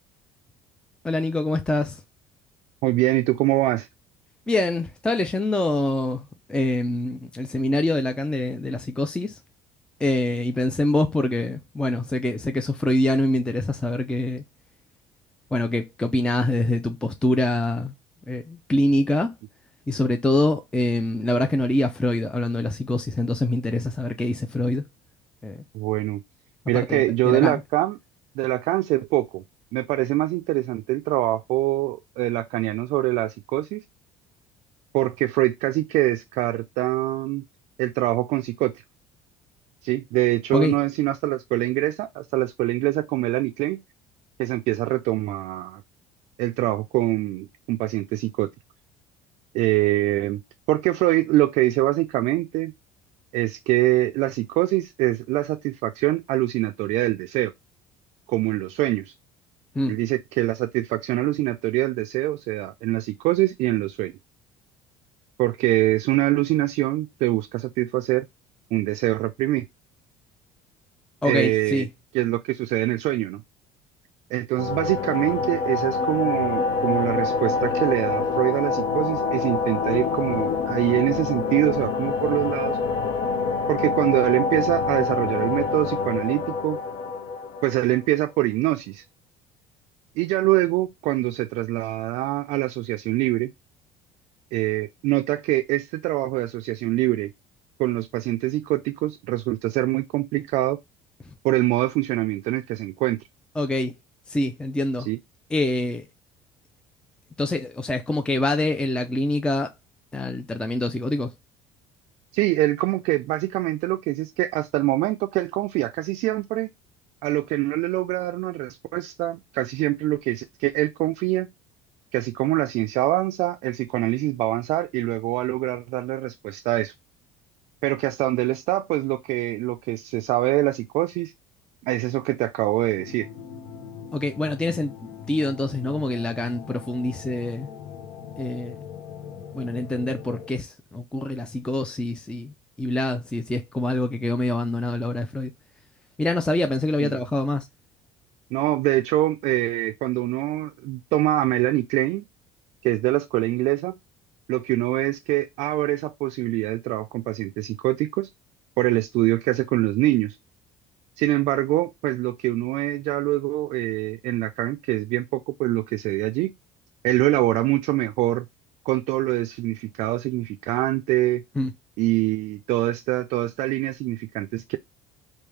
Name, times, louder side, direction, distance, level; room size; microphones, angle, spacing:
voice 1, 1.0-2.0 4.5-9.4 10.0-14.4 15.5-17.9 18.3-19.3 19.9-24.8 25.4-25.6 26.7-27.6 40.5-40.7 59.7-60.0 71.2-71.9 103.6-103.9 104.3-105.1 105.5-106.1 107.4-109.7 110.1-111.3 134.1-137.7 138.4-138.9 139.5-145.5 146.2-147.7 171.6-171.7, left 1 dB, 10° left, 0.4 m, -25 dB
voice 2, 2.8-3.9 25.7-26.2 26.7-28.0 28.4-29.4 29.7-33.8 34.9-37.4 37.8-38.7 39.8-43.8 44.4-45.8 46.4-48.5 49.5-50.4 50.7-52.7 53.3-57.5 58.3-59.1 59.9-64.1 65.4-68.3 68.7-69.7 71.2-71.9 72.1-73.4 74.3-82.8 83.7-86.8 87.6-89.0 90.2-93.5 94.5-97.3 97.8-100.8 101.4-103.2 105.1-105.2 112.3-116.7 117.2-121.5 122.1-126.9 127.8-131.3 131.8-133.3 147.0-147.2 148.5-152.2 152.8-153.9 154.5-158.3 158.8-160.4 161.2-166.5 167.0-168.5 168.9-171.4 172.0-174.8, right 17 dB, 70° right, 0.4 m, -24 dB
Piano drone, 74.6-88.1, left 4 dB, 60° left, 0.7 m, -26 dB
sound 1, 133.0-140.5, left 7 dB, 85° left, 0.9 m, -41 dB
3.5 x 2.6 x 3.1 m
cardioid pair, 135°, 12 cm